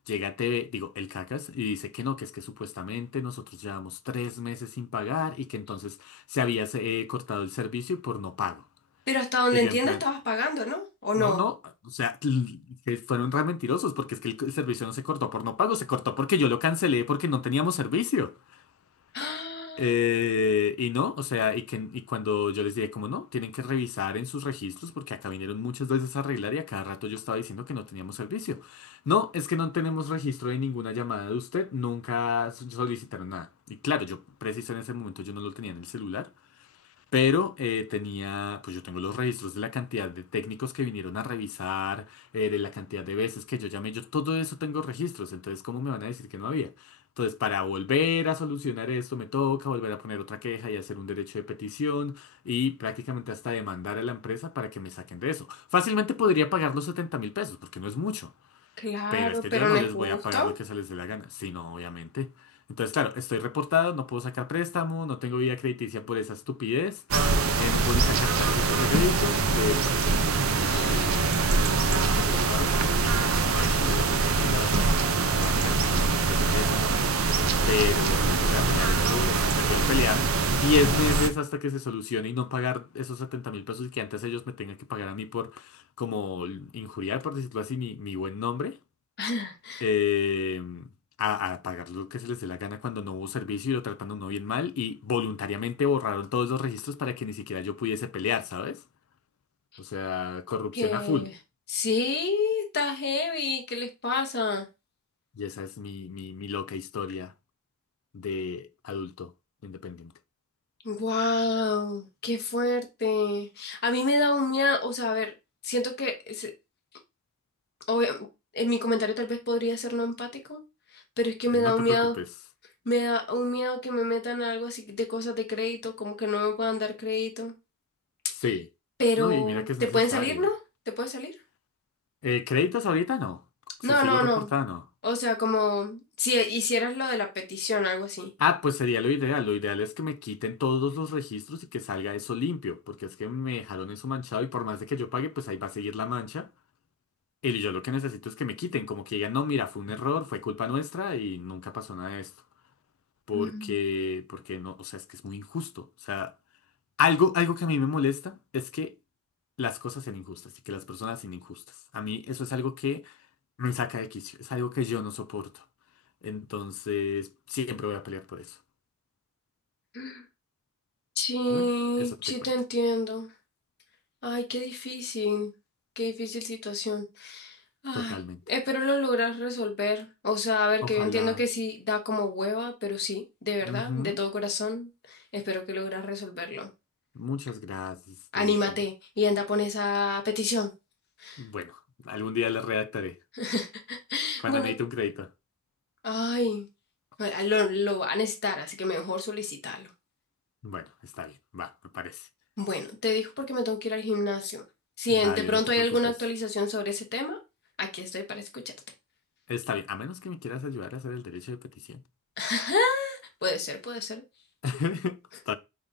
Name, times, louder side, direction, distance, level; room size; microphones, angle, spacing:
voice 1, 0.0-8.6 9.5-10.0 11.2-11.6 11.8-18.6 19.8-36.3 37.1-58.3 59.1-67.0 67.5-70.1 70.5-72.8 73.0-74.9 75.2-76.8 77.7-80.3 80.5-88.8 89.8-90.9 91.2-98.8 99.8-101.3 105.4-107.3 108.1-109.3 109.6-110.1 121.5-122.2 128.3-128.7 129.2-130.5 132.2-133.4 133.8-134.8 138.4-146.5 147.4-152.3 153.3-156.3 157.0-158.9 159.6-161.6 161.9-163.1 163.6-165.6 166.2-168.6 171.5-171.7 172.0-172.3 177.9-178.4 180.8-181.4 183.6-184.2 187.2-188.5 191.4-191.8 192.0-193.2 194.4-195.3 200.6-200.9 201.2-202.2 205.2-205.9 209.5-212.0 214.6-215.2 215.5-215.6, left 6 dB, 80° left, 0.4 m, -30 dB
voice 2, 9.1-11.4 19.1-19.9 58.8-60.5 70.6-71.5 89.2-89.8 100.7-101.3 101.7-104.7 110.8-115.3 115.6-116.5 117.9-118.3 118.5-120.6 120.9-122.2 122.8-127.5 129.0-130.6 130.9-131.3 133.8-134.5 135.0-138.3 153.3-153.7 169.9-170.2 171.2-173.3 174.2-175.5 176.0-177.6 177.8-178.2 178.5-186.7 188.3-190.7 191.2-191.4 193.3-194.7 196.0-196.7 197.2-199.9 202.6-204.6 205.0-207.4 207.8-208.6 212.4-214.2, left 3 dB, 50° left, 1.0 m, -28 dB
sound 1, 67.1-81.3, right 3 dB, 80° right, 0.6 m, -24 dB
5.1 x 3.7 x 2.6 m
head